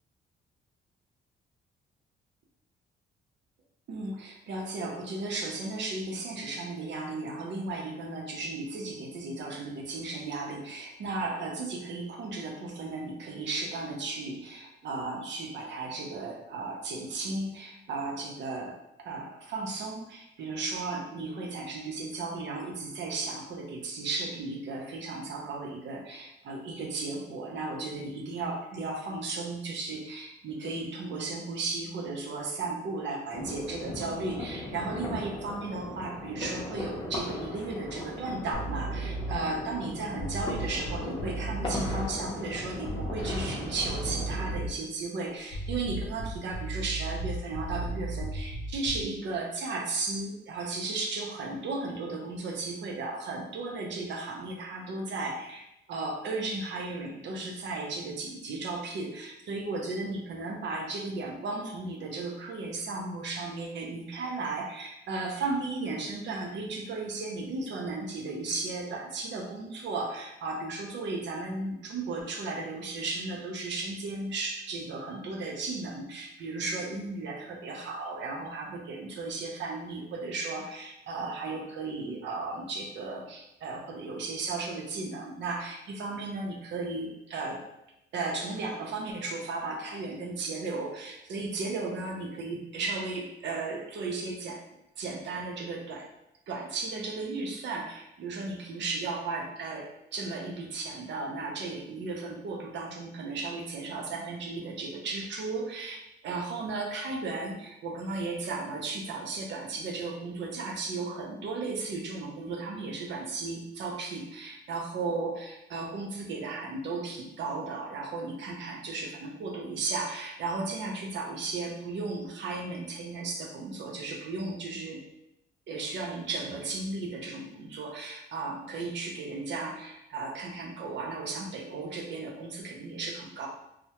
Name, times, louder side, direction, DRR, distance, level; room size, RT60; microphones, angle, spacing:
voice 1, 3.9-18.8 19.0-55.6 55.9-87.6 88.1-94.6 95.0-96.1 96.5-106.0 106.2-125.0 125.7-133.5, right 3 dB, 65° right, 0 dB, 0.6 m, -35 dB
sound 1, 33.3-44.5, left 2 dB, 25° left, 0.7 m, -37 dB
sound 2, 38.5-39.5 40.1-42.1 42.8-43.6 43.9-44.8 45.5-49.1, right 2 dB, 70° left, 0.5 m, -35 dB
2.2 x 2.1 x 2.8 m, 0.85 s
cardioid pair, 90°, 20 cm